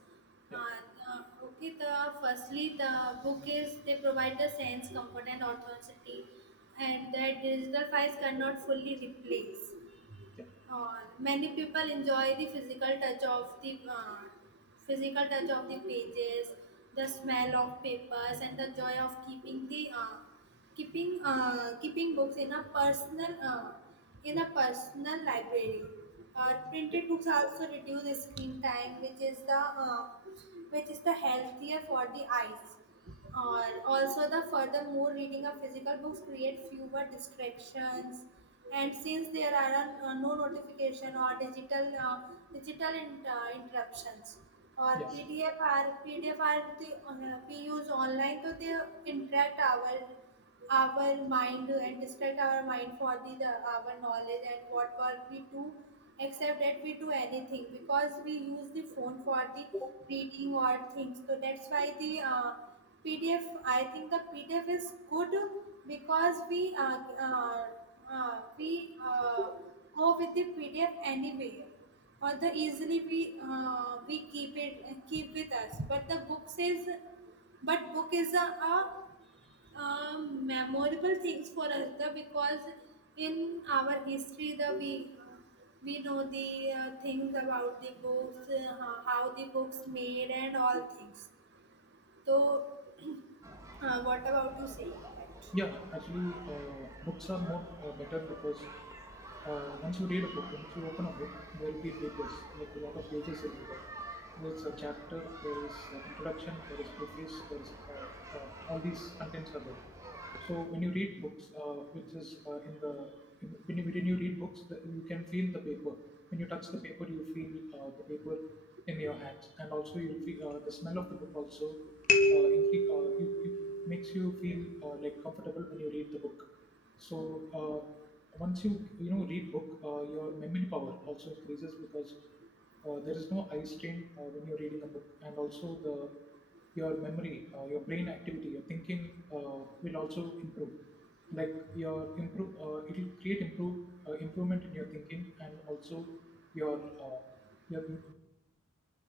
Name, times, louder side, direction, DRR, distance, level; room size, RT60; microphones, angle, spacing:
voice 1, 0.5-5.8 6.1-6.2 6.8-9.8 10.7-14.3 14.9-16.4 17.0-20.2 20.9-23.7 24.2-25.9 26.4-32.6 33.3-38.1 38.7-42.2 42.5-44.2 44.8-50.1 50.7-55.7 56.2-59.6 60.1-62.5 63.0-64.8 65.1-65.5 65.9-67.7 68.0-69.5 69.9-71.6 72.2-77.0 77.6-78.9 79.7-82.6 83.2-85.1 85.8-91.1 92.3-92.6 93.0-93.2 93.8-95.3, right 3 dB, 55° right, 8 dB, 1.7 m, -34 dB
sound 1, 93.4-110.7, right 1 dB, 15° right, 2.7 m, -49 dB
voice 2, 95.5-98.7 99.4-103.8 104.4-109.8 110.4-113.1 113.4-116.0 116.3-118.4 118.9-121.8 122.3-123.5 123.9-126.3 127.0-127.9 128.3-132.1 132.8-134.9 135.2-136.1 136.7-140.7 141.3-143.8 144.0-146.1 146.5-147.2 147.7-148.1, equal, 5° left, 1 dB, 1.7 m, -39 dB
sound 2, 120.2-121.6 122.1-124.8, right 1 dB, 40° left, 3.1 m, -31 dB
27.0 x 12.0 x 9.1 m, 0.90 s
head